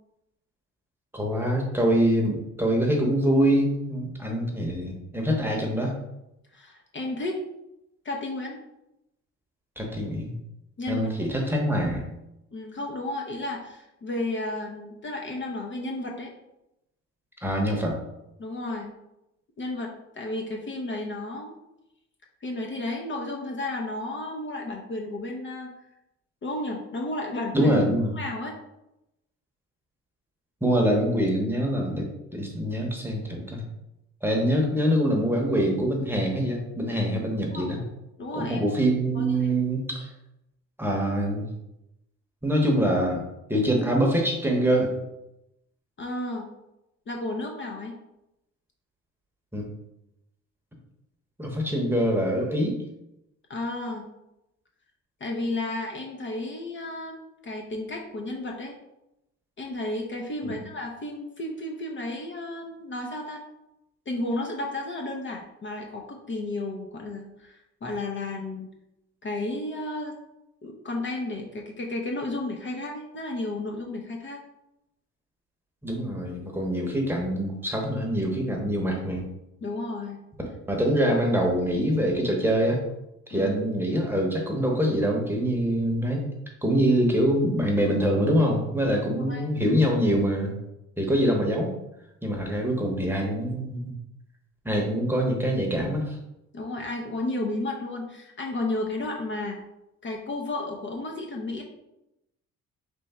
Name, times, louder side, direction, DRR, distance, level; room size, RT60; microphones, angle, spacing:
voice 1, 1.1-5.9 9.8-10.3 10.9-12.0 17.4-18.0 27.5-28.1 30.6-33.6 34.2-37.8 38.3-40.1 40.8-41.5 42.4-43.2 43.5-44.9 49.5-49.7 51.4-52.8 60.4-60.6 75.8-79.3 80.4-82.8 83.3-86.3 86.6-90.5 91.0-91.7 92.2-93.9 94.6-96.2, equal, 5° right, 0 dB, 1.0 m, -24 dB
voice 2, 6.5-7.4 8.0-8.6 10.8-11.1 12.5-16.3 18.4-18.9 19.6-21.5 22.4-25.7 26.4-27.7 28.1-28.6 37.5-37.7 38.2-38.6 39.1-39.5 46.0-46.5 47.1-48.0 53.5-54.1 55.2-58.7 59.6-63.4 64.1-68.7 69.2-70.1 70.6-74.4 79.6-80.2 83.3-83.5 89.3-89.4 96.5-99.6 100.0-101.6, left 2 dB, 40° left, 0 dB, 0.7 m, -32 dB
3.4 x 3.0 x 4.2 m, 0.90 s
cardioid pair, 90°, 30 cm